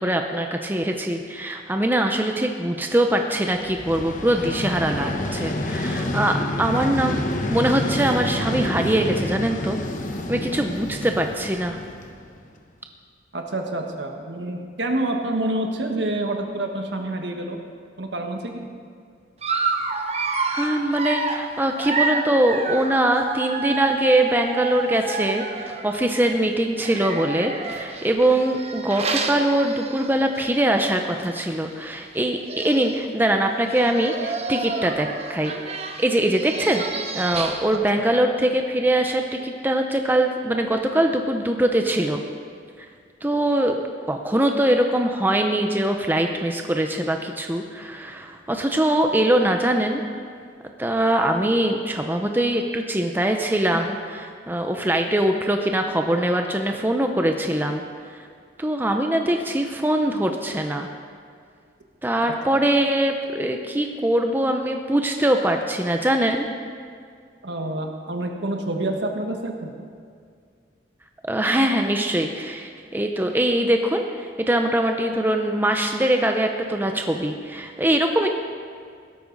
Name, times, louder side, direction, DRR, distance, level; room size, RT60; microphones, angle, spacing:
voice 1, 0.0-7.2 7.5-9.8 10.3-11.8 20.5-36.8 37.1-42.2 43.2-43.8 44.1-50.0 50.8-57.8 58.6-60.9 62.0-66.5 71.3-78.3, right 1 dB, 10° right, 4 dB, 0.6 m, -22 dB
Vehicle, 3.5-12.5, left 1 dB, 45° left, 1.0 m, -28 dB
voice 2, 13.3-17.6 18.0-18.7 38.0-38.1 62.2-62.6 67.4-69.7, right 1 dB, 70° right, 3 dB, 1.4 m, -28 dB
Dog, 19.4-26.0 26.8-30.4 30.8-31.0 31.2-31.3 32.2-32.3 32.5-33.0 33.7-37.8, right 4 dB, 35° right, 0.9 m, -29 dB
16.5 x 13.0 x 4.0 m, 2.2 s
head